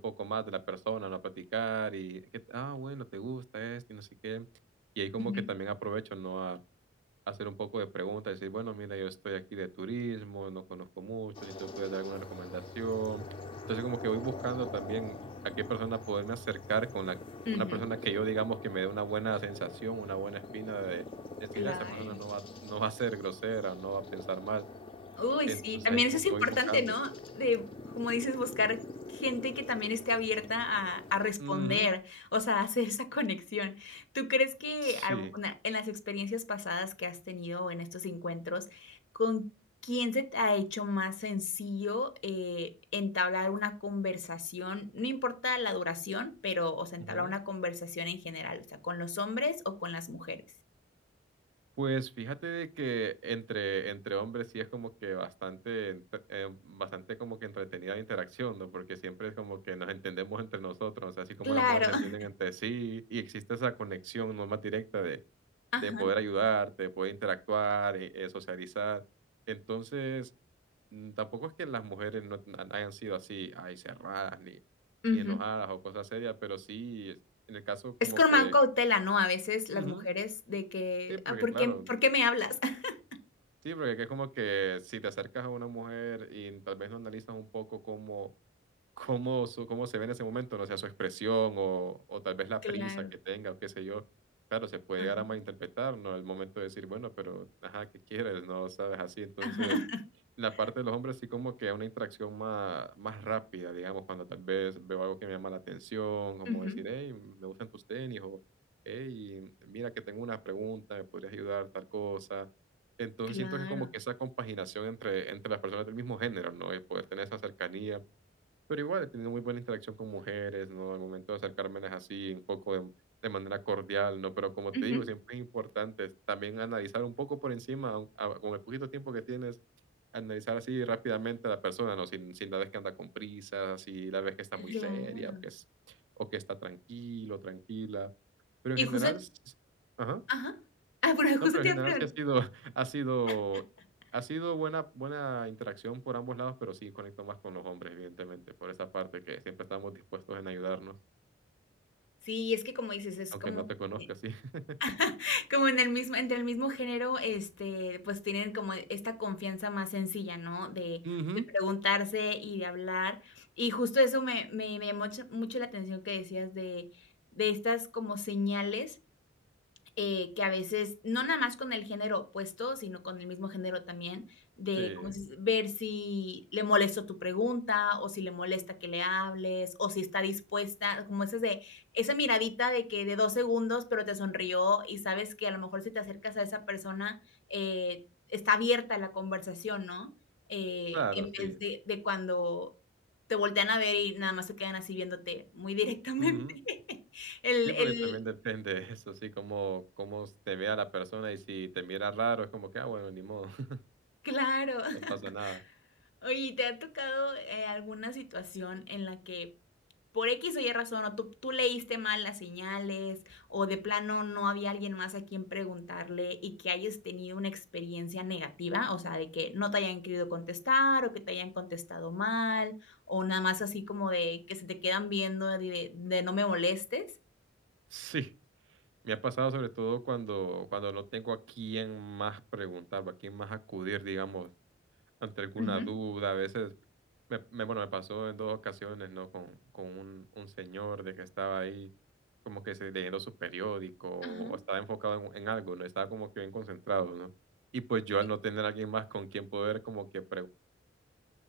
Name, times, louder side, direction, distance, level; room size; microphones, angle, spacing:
voice 1, 0.0-4.5 5.0-6.6 7.3-13.2 13.7-15.2 15.4-17.2 17.5-21.0 21.4-24.7 25.5-26.9 31.4-31.9 34.8-35.3 47.1-47.4 51.8-56.0 56.3-65.2 65.8-69.0 69.5-70.3 70.9-74.6 75.1-77.2 77.5-78.5 79.7-80.1 81.1-81.9 83.6-88.3 89.0-92.9 93.3-94.0 94.5-99.8 100.4-108.4 108.9-112.5 113.0-118.0 118.7-122.9 123.2-129.5 130.1-135.6 136.2-138.1 138.6-139.2 140.0-140.2 141.4-143.6 144.1-150.9 153.3-154.8 161.0-161.4 174.8-175.1 190.9-191.6 196.2-196.5 197.7-203.8 205.1-205.6 227.9-228.3 229.0-234.5 235.2-236.7 237.3-241.9 242.5-247.3 247.7-250.5, right 6 dB, 70° right, 0.4 m, -36 dB
sound 1, 11.3-31.3, left 3 dB, 30° left, 0.4 m, -45 dB
voice 2, 17.5-17.8 21.5-22.2 25.2-27.6 27.9-28.8 29.1-39.5 39.8-50.4 61.4-62.1 65.7-66.1 75.0-75.4 78.2-82.9 92.6-93.1 95.0-95.3 99.4-100.0 106.5-106.8 113.3-113.9 124.7-125.0 134.7-135.5 138.8-139.1 140.3-140.5 141.0-142.0 143.3-143.4 152.3-153.6 154.0-154.1 154.8-161.0 161.5-166.8 167.3-168.9 170.0-174.2 174.6-187.1 187.5-188.0 188.3-190.1 190.5-192.7 193.3-196.8 197.1-198.2 204.2-205.1 205.4-205.6 206.2-209.5 210.1-222.7 223.1-227.0 235.6-235.9 244.2-244.5, left 3 dB, 75° left, 1.0 m, -32 dB
6.2 x 3.7 x 5.5 m
head